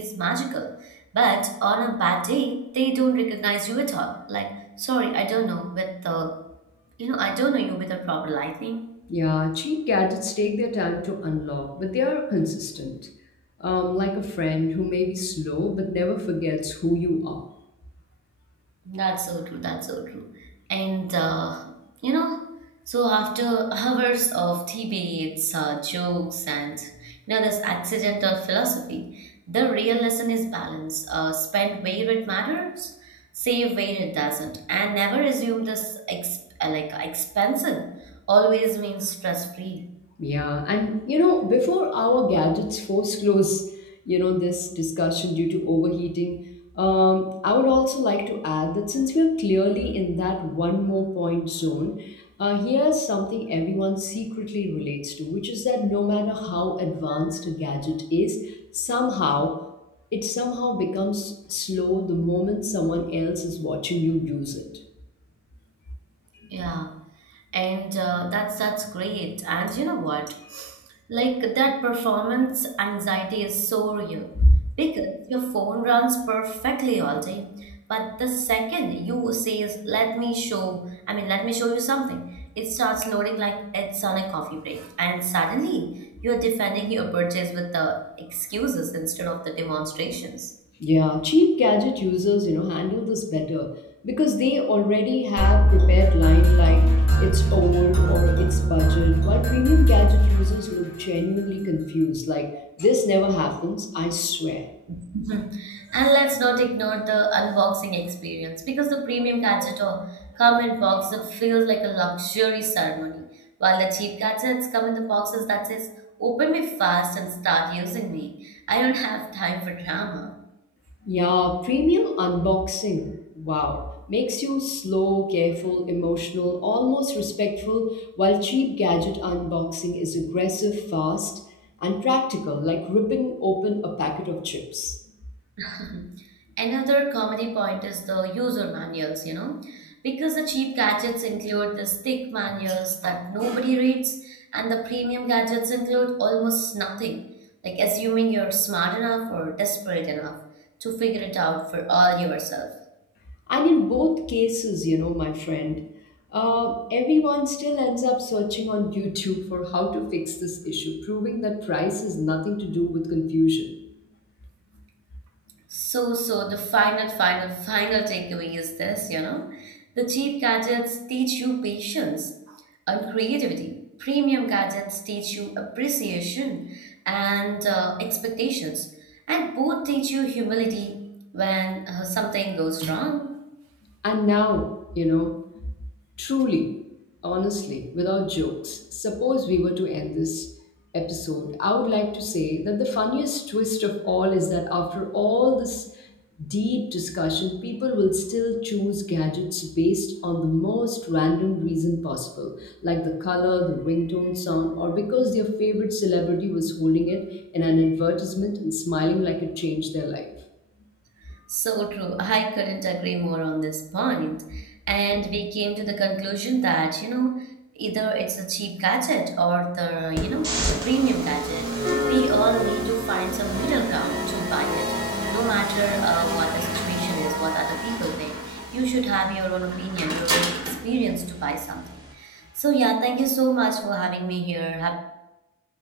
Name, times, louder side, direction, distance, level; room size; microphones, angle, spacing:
voice 1, 0.0-6.4 7.0-8.9 18.9-20.3 20.7-21.8 22.0-22.5 22.9-37.9 38.3-39.9 66.5-67.0 67.5-70.8 71.1-74.3 74.8-86.0 86.2-90.5 104.9-110.1 110.4-113.3 113.6-115.9 116.2-120.4 135.6-136.2 136.6-147.2 147.6-150.4 150.8-152.7 165.7-172.3 172.9-178.9 179.3-181.1 181.3-183.4 211.5-217.5 217.8-231.9 232.1-234.9, right 5 dB, 90° right, 0.4 m, -25 dB
voice 2, 9.1-13.0 13.6-17.5 40.2-43.6 44.1-46.4 46.8-58.4 58.7-59.5 60.1-64.7 66.4-66.5 70.5-70.6 74.5-74.6 90.8-93.7 94.0-96.8 97.2-102.5 102.8-104.6 121.0-123.8 124.1-131.3 131.8-134.9 153.5-155.8 156.3-163.7 184.0-184.7 185.0-185.3 185.6-185.7 186.2-186.7 187.2-190.5 190.9-195.8 196.4-207.2 207.5-210.3, left 2 dB, 50° left, 0.4 m, -24 dB
sound 1, 95.4-101.0, equal, 80° left, 0.9 m, -18 dB
sound 2, 220.1-232.1, equal, 20° right, 0.4 m, -28 dB
2.6 x 2.1 x 3.3 m
head